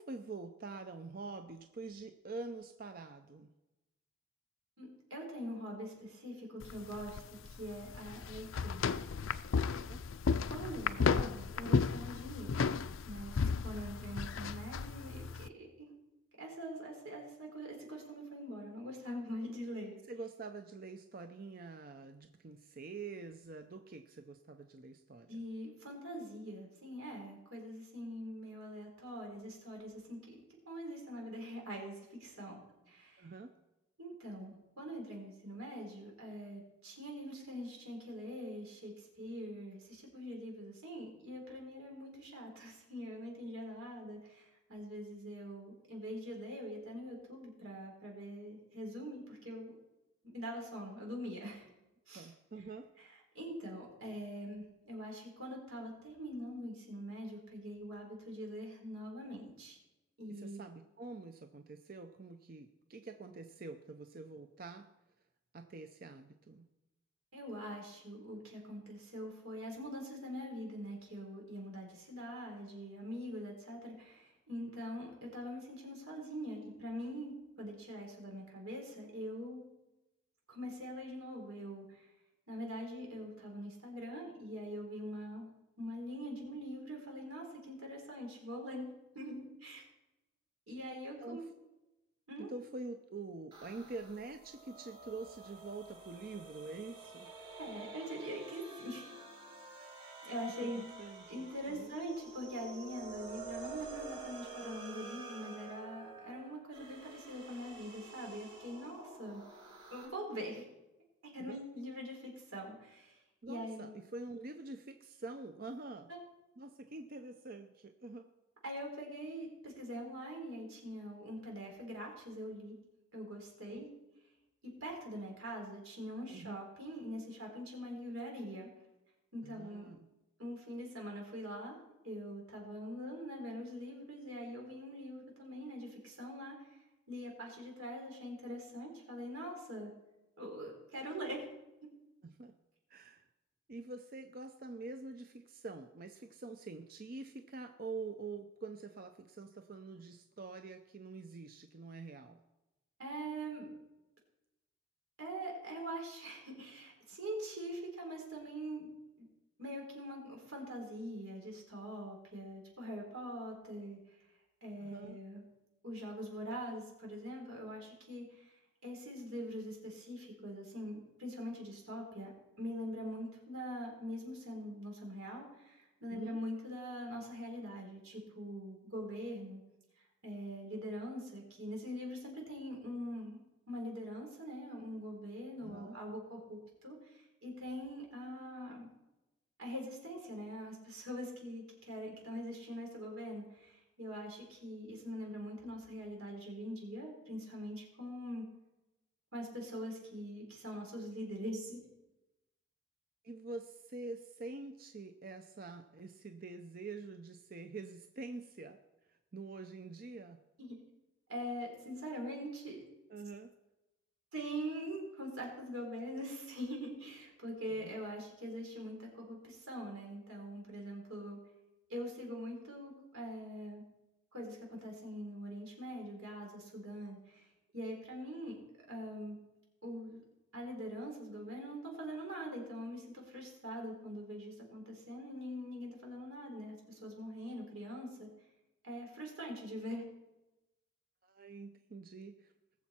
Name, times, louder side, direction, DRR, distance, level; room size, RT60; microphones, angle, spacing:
voice 1, 0.0-3.5 9.8-10.0 20.1-25.3 33.2-33.5 52.1-52.9 60.3-64.9 65.5-66.6 91.2-91.5 92.5-97.3 100.6-102.0 111.5-111.6 113.4-116.1 116.6-118.3 123.7-123.9 126.3-126.6 129.4-130.1 142.2-142.5 142.9-143.2 143.7-152.4 164.8-165.2 176.1-176.4 185.6-186.0 203.2-208.8 209.3-210.4 213.1-213.5 217.8-218.0 241.2-242.5, right 3 dB, 45° right, 7 dB, 0.5 m, -46 dB
voice 2, 4.8-9.0 9.3-9.6 10.5-12.5 13.0-15.9 16.4-20.0 25.3-30.4 30.7-33.3 34.0-49.7 50.3-51.7 52.1-52.3 53.0-59.8 60.2-60.6 67.3-79.7 80.5-82.1 82.5-85.5 85.8-88.9 89.1-89.8 90.7-91.5 92.3-92.5 97.6-99.0 100.2-100.9 101.3-109.4 109.9-110.6 111.2-113.2 113.5-113.9 116.1-116.2 118.6-122.8 123.1-123.9 124.8-128.7 129.3-129.9 130.4-131.8 132.0-136.7 137.1-139.9 140.4-141.4 153.0-153.8 155.2-158.9 159.2-159.3 159.6-164.0 164.6-165.4 165.8-168.6 168.8-172.3 172.6-179.6 180.2-188.9 189.6-198.5 199.3-201.8 210.6-210.8 211.3-212.8 214.3-221.4 221.9-223.8 224.3-227.5 227.7-228.6 228.9-229.4 229.8-230.2 230.5-238.3 238.8-240.0, equal, 85° right, 0 dB, 4.2 m, -43 dB
sound 1, 6.6-15.5, left 5 dB, 70° left, 0.4 m, -34 dB
sound 2, 93.5-110.1, right 3 dB, 25° right, 3.9 m, -50 dB
20.0 x 7.2 x 4.3 m, 0.97 s
head